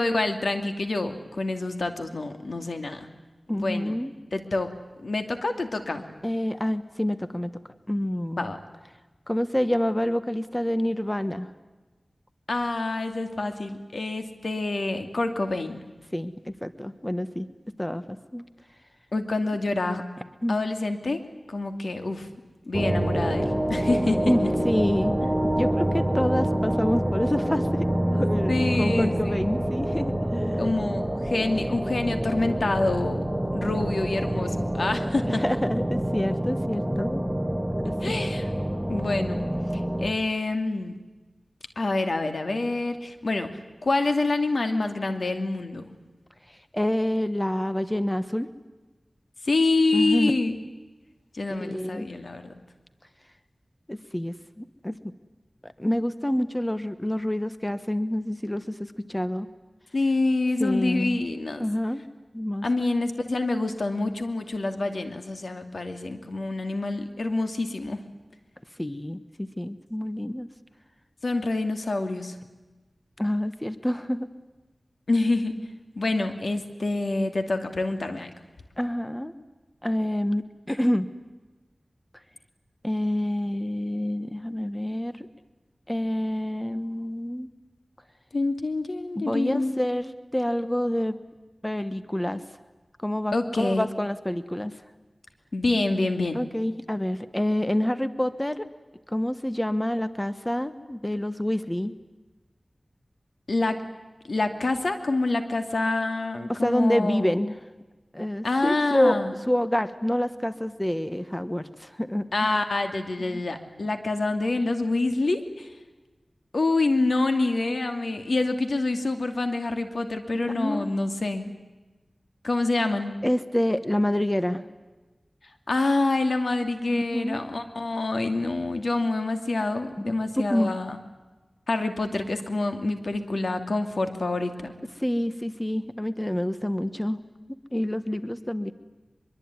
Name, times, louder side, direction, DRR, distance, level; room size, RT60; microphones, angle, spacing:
voice 1, 0.0-3.0 3.5-3.9 4.3-4.7 5.0-6.0 8.4-8.6 12.5-15.8 19.1-20.0 20.5-21.2 21.5-22.3 22.7-24.3 28.1-29.4 30.6-33.2 33.5-35.4 38.0-38.5 38.9-39.4 40.0-41.0 41.8-43.5 43.8-45.9 49.4-50.6 51.3-52.5 59.9-61.7 62.6-68.0 71.2-72.4 75.1-75.6 75.9-78.3 88.3-89.9 93.3-93.9 95.5-96.4 103.5-103.8 104.2-107.3 108.4-109.3 112.3-115.7 116.5-121.5 122.4-123.1 125.7-131.0 131.7-134.7, left 2 dB, 80° left, 6 dB, 2.6 m, -27 dB
voice 2, 3.5-4.1 6.2-7.5 7.9-8.5 9.3-11.5 16.1-18.4 20.4-20.6 24.3-28.5 28.8-30.7 35.3-37.2 37.8-37.9 46.5-48.5 49.9-50.3 51.5-52.1 53.9-55.0 55.6-59.5 60.6-61.2 61.6-62.0 62.3-62.7 68.8-70.5 73.2-74.3 78.8-79.3 79.8-81.1 82.8-85.3 85.9-87.5 89.1-91.2 91.6-92.4 93.0-94.7 96.3-98.7 99.1-101.9 106.5-107.5 108.1-109.2 109.4-112.5 113.3-113.4 120.5-120.9 123.2-124.6 126.9-127.4 130.0-130.1 130.5-130.7 135.0-137.2 137.7-138.7, left 1 dB, 15° left, 11 dB, 1.3 m, -27 dB
sound 1, 22.7-40.1, right 1 dB, 10° right, 2.3 m, -27 dB
24.0 x 22.5 x 9.6 m, 1.2 s
wide cardioid pair, 55°, 0 cm